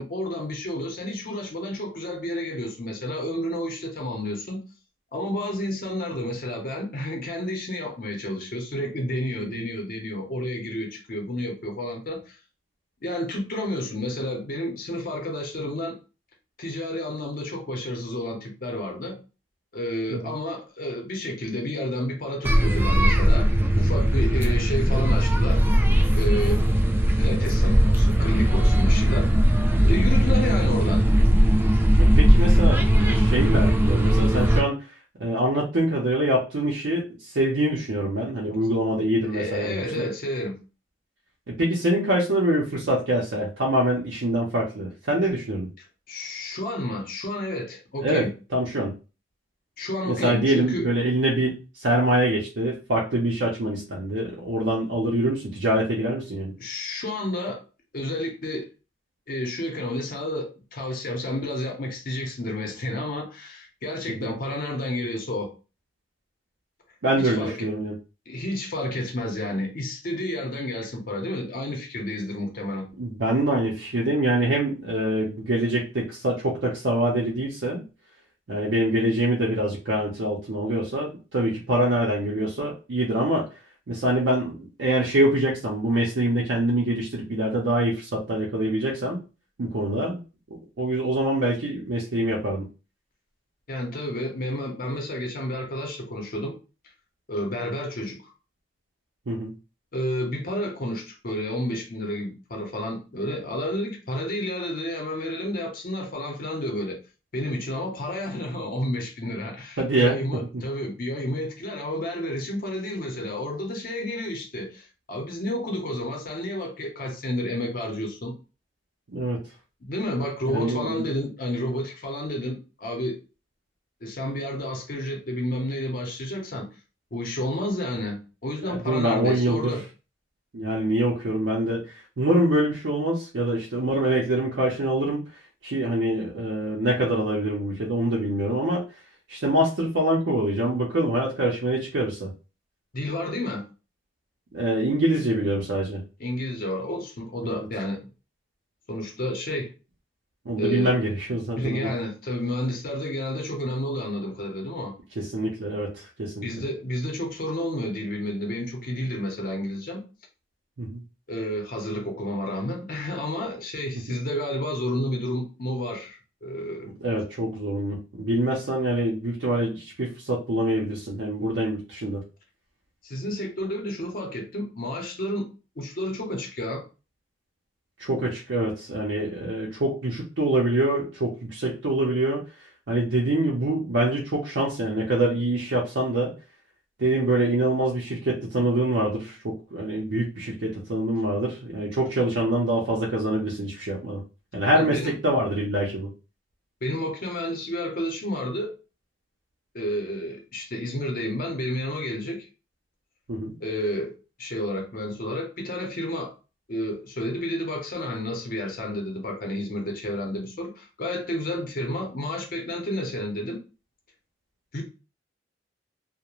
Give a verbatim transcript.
Oradan bir şey oluyor. Sen hiç uğraşmadan çok güzel bir yere geliyorsun mesela. Ömrünü o işte tamamlıyorsun. Ama bazı insanlar da mesela ben kendi işini yapmaya çalışıyor. Sürekli deniyor, deniyor, deniyor. Oraya giriyor, çıkıyor, bunu yapıyor falan filan. Yani tutturamıyorsun. Mesela benim sınıf arkadaşlarımdan ticari anlamda çok başarısız olan tipler vardı. Ee, Hı hı. ama e, bir şekilde bir yerden bir para tutturdular mesela. Ufak bir e, şey falan açtılar. Ee, Nefes olsun, klinik olsun bir şeyler. E, yürüdüler yani oradan. Peki mesela şey merak ediyorum. Mesela sen şu an e, anlattığın kadarıyla yaptığın işi sevdiğini düşünüyorum ben. Hani uygulamada iyidir E, vesaire evet demiştin. evet severim. E peki senin karşına böyle bir fırsat gelse tamamen işinden farklı. Sen ne düşünürdün? Şu an mı? Şu an evet. Okeyim. Evet, tam şu an. Şu an Mesela okeyim. diyelim Çünkü böyle eline bir sermaye geçti. Farklı bir iş açman istendi. Oradan alır yürür müsün? Ticarete girer misin yani? şu anda özellikle e, şu ekonomide sana da tavsiyem, sen biraz yapmak isteyeceksindir mesleğini ama Hı hı. gerçekten para nereden geliyorsa o. Ben de Hiç öyle fark et, düşünüyorum yani. hiç fark etmez yani. İstediği yerden gelsin para, değil mi? Aynı fikirdeyizdir muhtemelen. Ben de aynı fikirdeyim. Yani hem e, bu gelecekte kısa, çok da kısa vadeli değilse, yani benim geleceğimi de birazcık garanti altına alıyorsa, tabii ki para nereden geliyorsa iyidir ama mesela hani ben eğer şey yapacaksam, bu mesleğimde kendimi geliştirip ileride daha iyi fırsatlar yakalayabileceksem bu konuda, o, o zaman belki mesleğimi yapardım. Yani tabii ben, ben mesela geçen bir arkadaşla konuşuyordum. Ee, Berber çocuk. Hı hı. Ee, bir para konuştuk böyle on beş bin lira gibi bir para falan böyle. Adam dedi ki para değil ya, dedi, hemen verelim de yapsınlar falan filan diyor böyle. Benim için ama para yani on beş bin lira. Hadi Bir ya. ayımı tabii bir ayımı etkiler ama berber için para değil mesela. Orada da şeye geliyor işte. Abi biz niye okuduk o zaman? Sen niye bak kaç senedir emek harcıyorsun? Evet. Değil mi? Bak robot falan Yani dedin. Hani robotik falan dedin. Abi e, sen bir yerde asgari ücretle bilmem neyle başlayacaksan bu iş olmaz yani. O yüzden ya değil para mi? Ben on neredeyse yıldır orada. yani niye okuyorum? Ben de umarım böyle bir şey olmaz ya da işte umarım emeklerimin karşılığını alırım ki hani e, ne kadar alabilirim bu ülkede onu da bilmiyorum ama işte master falan kovalayacağım. Bakalım hayat karşıma ne çıkarırsa. Dil var değil mi? E, İngilizce biliyorum sadece. İngilizce var. Olsun. O da Evet. yani sonuçta şey Onu da e, bilmem gerekiyor bir de zaten ama yani tabii mühendislerde genelde çok önemli oluyor anladığım kadarıyla, değil mi o? kesinlikle evet kesinlikle. Bizde bizde çok sorun olmuyor dil bilmediğinde. Benim çok iyi değildir mesela İngilizcem. Hı hı. E, hazırlık okumama rağmen. Ama şey, Hı hı. sizde galiba zorunlu bir durum mu var? E, Evet çok zorunlu. Bilmezsen yani büyük ihtimalle hiçbir fırsat bulamayabilirsin. Hem burada hem yurt dışında. Sizin sektörde bir de şunu fark ettim. Maaşların uçları çok açık ya. Çok açık evet. Yani e, çok düşük de olabiliyor, çok yüksek de olabiliyor. Hani dediğim gibi bu bence çok şans yani ne kadar iyi iş yapsan da dediğim böyle inanılmaz bir şirkette tanıdığın vardır. Çok hani büyük bir şirkette tanıdığın vardır. Yani çok çalışandan daha fazla kazanabilirsin hiçbir şey yapmadan. Yani her Ya benim meslekte vardır illa ki bu. benim makine mühendisi bir arkadaşım vardı. Ee, işte İzmir'deyim ben. Benim yanıma gelecek. Hı hı. Ee, şey olarak, mühendis olarak. Bir tane firma e, söyledi. Bir dedi baksana hani nasıl bir yer, sen de dedi. Bak hani İzmir'de çevrende bir sor. Gayet de güzel bir firma. Maaş beklentin ne senin dedim.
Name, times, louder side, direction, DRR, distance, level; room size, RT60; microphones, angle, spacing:
voice 1, 0.0-4.6 5.1-12.4 13.0-16.0 16.6-19.2 19.7-23.5 23.8-25.6 26.2-26.6 27.2-29.3 29.8-31.0 39.3-40.6 46.1-48.3 49.8-50.9 56.6-57.6 57.9-58.6 59.3-65.5 67.2-67.7 68.3-72.9 93.7-96.6 97.3-98.3 99.9-107.0 107.3-118.3 119.9-123.2 124.0-126.7 127.1-129.8 142.9-143.6 146.2-148.0 148.9-149.7 150.6-151.0 151.5-154.9 156.4-160.0 161.3-166.9 173.0-175.5 175.8-176.8 194.7-195.1 196.8-198.7 199.7-202.5 203.6-204.1 204.4-206.3 206.7-213.6 214.7-214.8, left 1 dB, 55° left, 2 dB, 0.7 m, -30 dB
sound 1, 22.4-34.6, equal, 10° right, 0.3 m, -19 dB
voice 2, 32.0-34.8 35.2-37.0 37.3-39.8 41.5-45.7 48.0-48.3 48.5-48.9 50.1-56.5 64.2-64.3 67.0-67.9 73.0-77.8 78.5-83.5 83.9-89.2 89.6-90.2 90.5-92.7 99.3-99.5 109.8-110.2 119.1-119.4 120.5-121.0 128.7-129.7 130.5-131.8 132.2-135.2 135.6-138.8 139.3-142.3 144.5-146.0 147.4-147.6 150.5-151.9 155.2-155.9 156.2-156.5 160.8-161.0 167.0-172.2 178.0-182.4 182.9-186.3 187.0-194.2 194.5-196.1 203.3-203.5, right 1 dB, 80° right, -4 dB, 0.6 m, -25 dB
2.4 x 2.1 x 2.9 m, 0.32 s
head